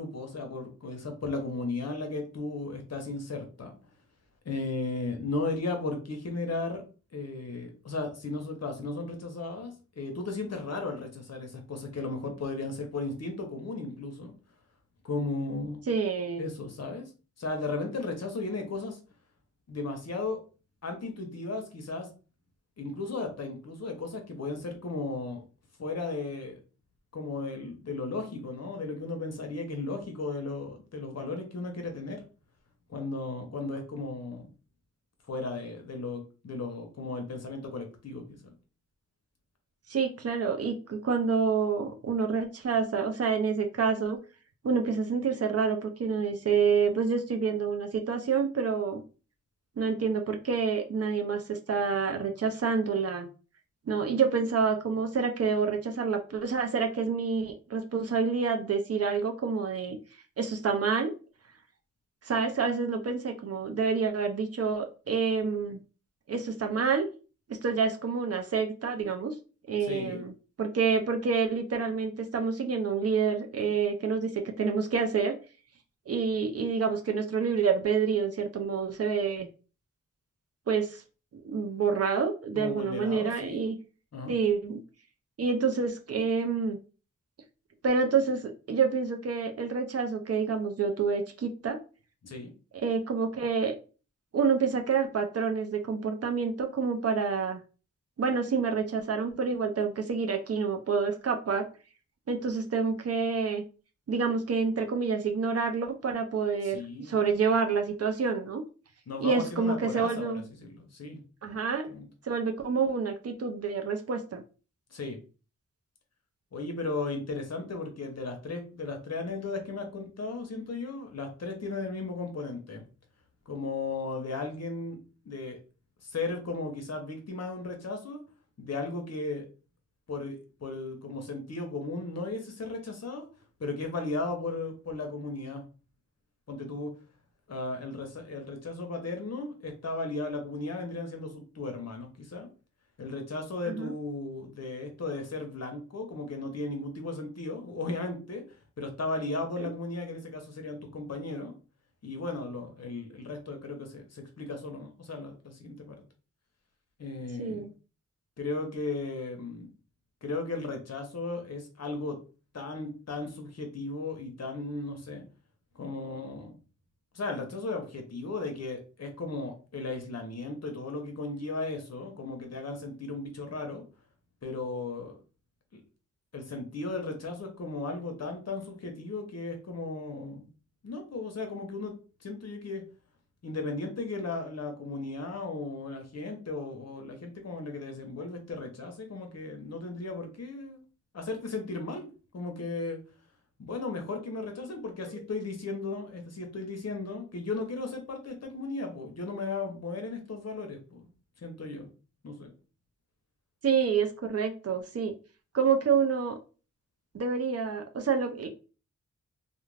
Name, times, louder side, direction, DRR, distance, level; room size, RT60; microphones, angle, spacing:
voice 1, 0.0-3.7 4.4-6.8 7.1-14.3 15.0-15.8 16.4-17.1 17.4-19.0 19.7-20.4 20.8-22.1 22.8-25.4 25.8-26.6 27.1-32.2 32.9-34.5 35.3-38.5 69.8-70.2 82.5-83.6 84.1-84.3 92.2-92.5 106.6-107.2 109.1-111.2 111.9-112.1 114.9-115.2 116.5-122.8 123.5-125.0 125.2-125.6 126.0-128.2 128.6-129.5 130.1-130.3 130.6-133.2 133.6-135.6 136.5-136.9 137.5-142.5 143.0-148.4 148.8-151.5 152.0-156.0 157.0-157.7 158.4-159.7 160.2-162.2 162.5-165.2 165.7-166.5 167.1-173.8 174.4-175.2 175.7-175.8 176.3-180.5 180.8-181.9 182.2-182.8 183.4-190.8 191.1-192.1 192.3-193.0 193.6-201.1 201.4-201.9 202.2-202.5, left 3 dB, 55° left, 4 dB, 0.8 m, -35 dB
voice 2, 15.9-16.5 39.9-44.2 44.6-49.0 49.8-53.3 53.9-60.0 60.4-61.1 62.2-65.8 66.3-67.1 67.5-69.3 69.7-70.3 70.6-75.4 76.1-79.5 80.7-81.0 81.3-83.8 84.3-84.8 85.4-86.8 87.8-91.8 92.7-93.7 94.3-97.6 98.2-101.7 102.3-103.6 104.1-108.6 109.2-110.4 111.4-111.9 112.3-114.4 143.7-144.0 149.6-149.7 157.4-157.7 195.1-195.2 203.6-205.1 205.5-206.4 207.1-208.5, right 5 dB, 50° right, 4 dB, 0.5 m, -28 dB
2.4 x 2.2 x 3.1 m, 0.35 s
wide cardioid pair, 80°, 31 cm